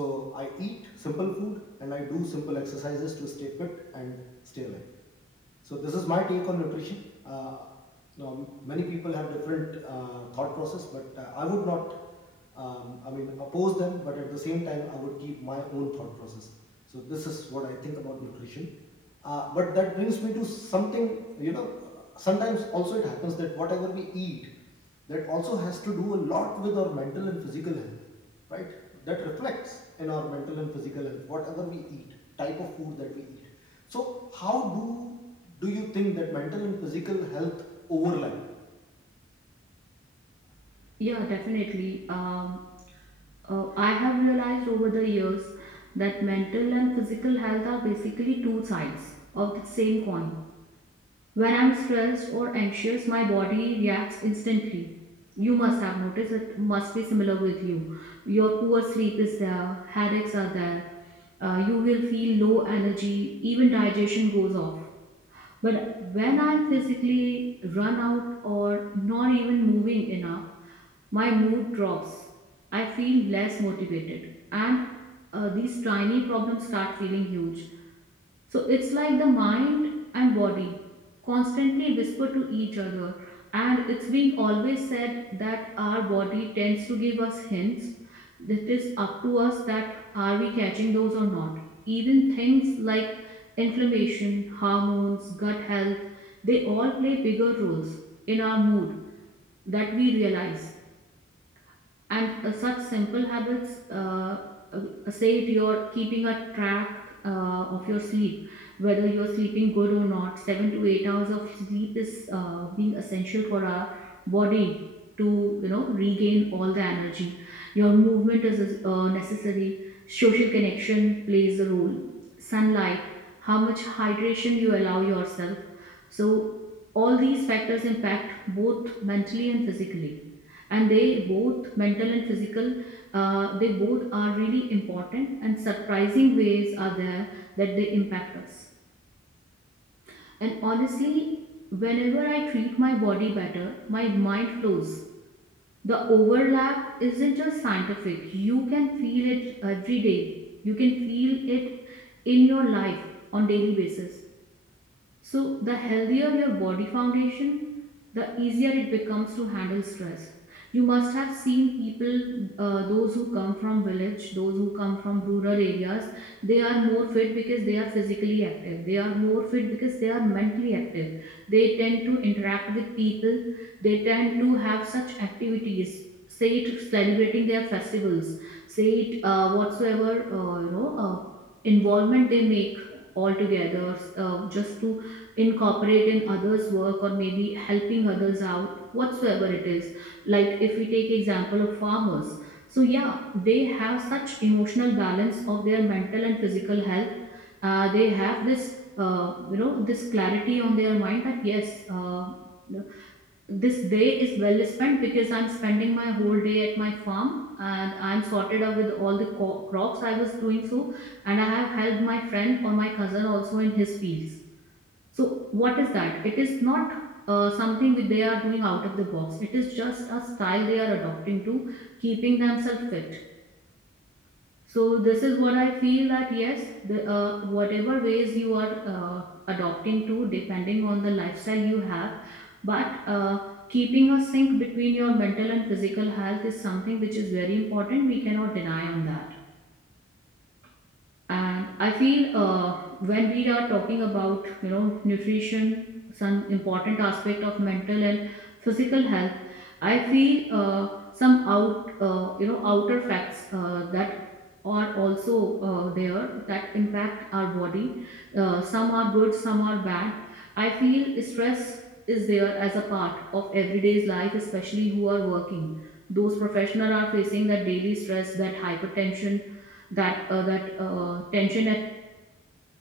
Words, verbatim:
So I eat simple food and I do simple exercises to stay fit and stay alive. So this is my take on nutrition. Uh, now many people have different uh, thought process, but uh, I would not um, I mean oppose them, but at the same time I would keep my own thought process. So this is what I think about nutrition. Uh, but that brings me to something, you know, sometimes also it happens that whatever we eat, that also has to do a lot with our mental and physical health, right? That reflects in our mental and physical health, whatever we eat, type of food that we eat. So how do, do you think that mental and physical health overlap? Yeah, definitely. Um, uh, I have realized over the years that mental and physical health are basically two sides of the same coin. When I'm stressed or anxious, my body reacts instantly. You must have noticed it must be similar with you. Your poor sleep is there, headaches are there, uh, you will feel low energy, even digestion goes off. But when I'm physically run out or not even moving enough, my mood drops. I feel less motivated and uh, these tiny problems start feeling huge. So it's like the mind and body constantly whisper to each other, and it's being always said that our body tends to give us hints. It is up to us that are we catching those or not. Even things like inflammation, hormones, gut health, they all play bigger roles in our mood that we realize. And uh, such simple habits, uh, uh, say it you're keeping a track uh, of your sleep, whether you're sleeping good or not. Seven to eight hours of sleep is uh, being essential for our body to, you know, regain all the energy. Your movement is uh, necessary. Social connection plays a role. Sunlight, how much hydration you allow yourself. So all these factors impact both mentally and physically. And they both, mental and physical, uh, they both are really important, and surprising ways are there that they impact us. And honestly, whenever I treat my body better, my mind flows. The overlap isn't just scientific. You can feel it every day. You can feel it in your life on daily basis. So the healthier your body foundation, the easier it becomes to handle stress. You must have seen people, uh, those who come from village, those who come from rural areas, they are more fit because they are physically active. They are more fit because they are mentally active. They tend to interact with people. They tend to have such activities, say it celebrating their festivals, say it uh, whatsoever, uh, you know, uh, involvement they make all together, uh, just to incorporate in others' work or maybe helping others out, whatsoever it is. Like if we take example of farmers, so yeah, they have such emotional balance of their mental and physical health. Uh, they have this uh, you know this clarity on their mind that yes, uh, this day is well spent because I'm spending my whole day at my farm and I'm sorted out with all the co- crops I was doing so, and I have helped my friend or my cousin also in his fields. So what is that? It is not uh, something that they are doing out of the box. It is just a style they are adopting to keeping themselves fit. So this is what I feel that yes, the, uh, whatever ways you are uh, adopting to depending on the lifestyle you have, but uh, keeping a sync between your mental and physical health is something which is very important. We cannot deny on that. And I feel uh, when we are talking about, you know, nutrition, some important aspect of mental and physical health, I feel uh, some out uh, you know outer facts uh, that are also uh, there that impact our body. Uh, some are good, some are bad. I feel stress is there as a part of everyday's life, especially who are working. Those professionals are facing that daily stress, that hypertension, that uh, that uh, tension at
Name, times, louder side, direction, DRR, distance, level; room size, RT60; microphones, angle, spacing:
voice 1, 0.0-4.2 4.5-4.8 5.6-7.0 7.2-7.7 8.2-11.9 12.5-16.5 16.9-18.7 19.2-21.8 22.1-24.4 25.1-27.9 28.5-28.7 28.9-32.0 32.4-33.4 33.9-35.1 35.5-37.6 37.9-38.4, left 1 dB, 25° left, -4 dB, 1.8 m, -31 dB
voice 2, 41.0-42.6 43.5-50.4 51.4-54.9 55.4-60.8 61.4-64.8 65.3-70.4 70.7-70.8 71.1-72.2 72.7-74.2 74.5-74.9 75.3-77.6 78.5-80.8 81.2-91.6 91.9-97.9 98.3-98.9 99.7-100.7 102.1-104.4 104.7-106.9 107.2-114.8 115.2-122.0 122.4-123.0 123.4-126.5 126.9-130.2 130.5-138.6 140.1-141.3 141.7-145.0 145.8-150.3 150.6-153.0 153.3-154.2 155.2-157.6 158.1-176.0 176.4-181.2 181.6-198.7 199.0-202.3 202.7-203.1 203.5-214.3 215.1-217.0 217.3-223.2 224.7-239.3 241.3-245.9 246.1-254.1 254.6-261.8 262.1-265.8 266.1-271.7, right 1 dB, 55° right, -2 dB, 0.7 m, -25 dB
12.5 x 6.7 x 2.3 m, 1.2 s
head